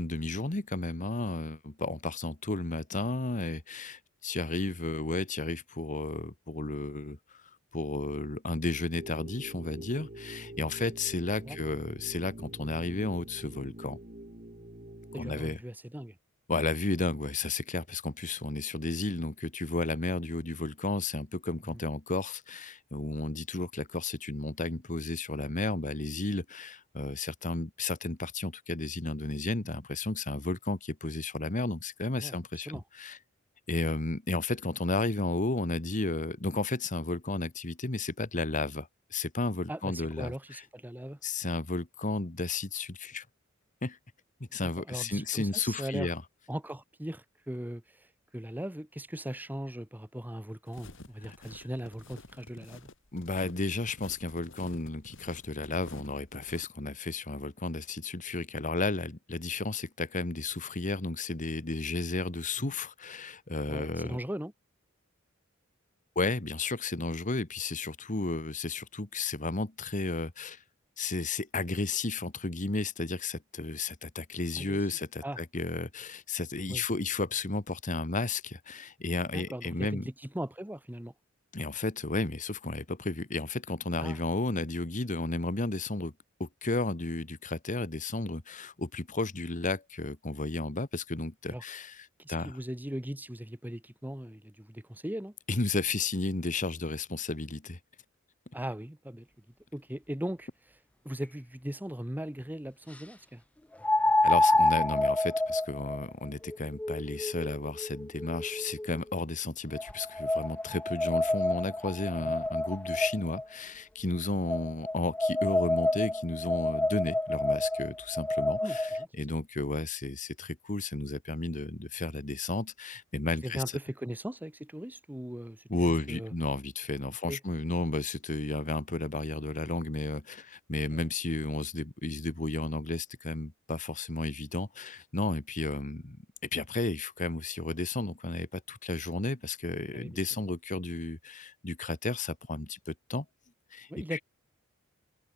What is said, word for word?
Une demi-journée quand même, hein, heu, en partant tôt le matin et tu y arrives, heu, ouais, tu y arrives pour, heu, pour le pour, heu, un déjeuner tardif, on va dire et en fait, c'est là D'accord. que c'est là quand on est arrivé en haut de ce volcan Tu as on dû avoir une avait vue assez dingue. ouais, la vue est dingue, ouais, ça c'est clair parce qu'en plus on est sur des îles donc heu, tu vois la mer du haut du volcan. C'est un peu comme quand Mmh. tu es en Corse où on dit toujours que la Corse est une montagne posée sur la mer. Bah, les îles, heu, certains certaines parties en tout cas des îles indonésiennes, tu as l'impression que c'est un volcan qui est posé sur la mer donc c'est quand même assez Ouais, impressionnant impressionnant. et hem et en fait, quand on est arrivé en haut, on a dit, heu donc en fait, c'est un volcan en activité mais c'est pas de la lave. C'est pas un Ah volcan bah, de c'est quoi lave. alors si c'est pas de la lave? C'est un volcan d'acide sulfure. C'est un vo D'accord, alors c'est dit une c'est comme une ça, ça a l'air soufrière. encore pire que que la lave. Qu'est-ce que ça change par rapport à un volcan, on va dire traditionnel, à un volcan qui crache de la lave? Bah, déjà, je pense qu'un volcan n qui crache de la lave, on n'aurait pas fait ce qu'on a fait sur un volcan d'acide sulfurique. Alors là, la la différence, c'est que tu as quand même des soufrières, donc c'est des des geysers de soufre, Ouais, c'est heu dangereux, non? Ouais, bien sûr que c'est dangereux et puis c'est surtout, heu, c'est surtout que c'est vraiment très, heu, c'est c'est «agressif» entre guillemets, c'est-à-dire que ça te ça t'attaque les yeux, ça Agressif? Ah! t'attaque, heu, ça t il Oui. faut il faut absolument porter un masque et un et D'accord, et donc il y avait de même l'équipement à prévoir finalement? et en fait, ouais, mais sauf qu'on l'avait pas prévu et en fait, quand on est arrivé Ah! en haut, on a dit au guide: «On aimerait bien descendre au au cœur du du cratère et descendre au plus proche du lac, heu, qu'on voyait en bas» parce que donc tu as Alors, tu qu'est-ce qu'il as vous a dit le guide si vous aviez pas d'équipement, heu, il a dû vous déconseiller, non? Il nous a fait signer une décharge de responsabilité. Ah oui, pas bête le guide. OK et donc vous avez pu descendre malgré l'absence de masque? Alors ce qu'on a non mais en fait, parce qu'on on n'était quand même pas les seuls à avoir cette démarche, c'est quand même hors des sentiers battus parce que vraiment très peu de gens le font, mais on a croisé un un groupe de Chinois qui nous ont en qui eux remontaient et qui nous ont, heu, donné leurs masques, heu, tout simplement Mmh, c'est gentil. et donc heu, ouais, c'est c'est très cool, ça nous a permis de de faire la descente, mais Vous malgré avez un ça peu fait connaissance avec ces touristes ou heu, c'était Ouais, juste, vi heu, non, vite fait, non, vite fait? franchement, non, bah, c'était il y avait un peu la barrière de la langue, mais heu, mais Ouais. même si on se dé ils se débrouillaient en anglais, c'était quand même pas forcément évident. Non et puis, hem et puis après, il faut quand même aussi redescendre, donc on n'avait pas toute la journée parce Ah que oui, bien sûr. descendre au cœur du du cratère, ça prend un petit peu de temps Ouais, et il a puis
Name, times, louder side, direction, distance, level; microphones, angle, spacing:
voice 1, 0.0-14.0 15.2-15.6 16.5-33.2 33.7-40.6 41.2-43.2 43.8-44.0 44.5-46.2 51.3-51.4 53.1-64.2 66.1-70.6 71.0-80.0 81.5-86.1 86.4-92.6 95.5-97.8 104.2-123.6 125.7-136.2 136.4-143.2 143.7-144.2, left 3 dB, 40° left, 1.6 m, -33 dB
sound 1, 9.0-15.2, right 1 dB, 35° right, 4.8 m, -46 dB
voice 2, 15.1-16.2 21.7-21.8 32.2-32.8 39.7-41.2 44.6-46.1 46.5-48.1 48.3-52.9 62.6-62.7 63.7-64.5 74.5-74.8 75.2-75.4 76.7-76.8 79.3-81.1 84.0-84.2 91.5-91.6 92.2-95.3 98.5-99.3 99.7-100.5 101.0-103.4 112.2-112.3 118.6-119.1 123.4-126.3 127.3-127.4 130.9-131.0 139.9-140.2 143.9-144.2, right 1 dB, 10° right, 1.5 m, -39 dB
sound 2, 50.7-56.7, left 2 dB, 65° left, 4.8 m, -50 dB
sound 3, 101.2-101.3 103.8-109.0 109.7-113.4 114.5-119.1, left 2 dB, 5° left, 0.4 m, -29 dB
head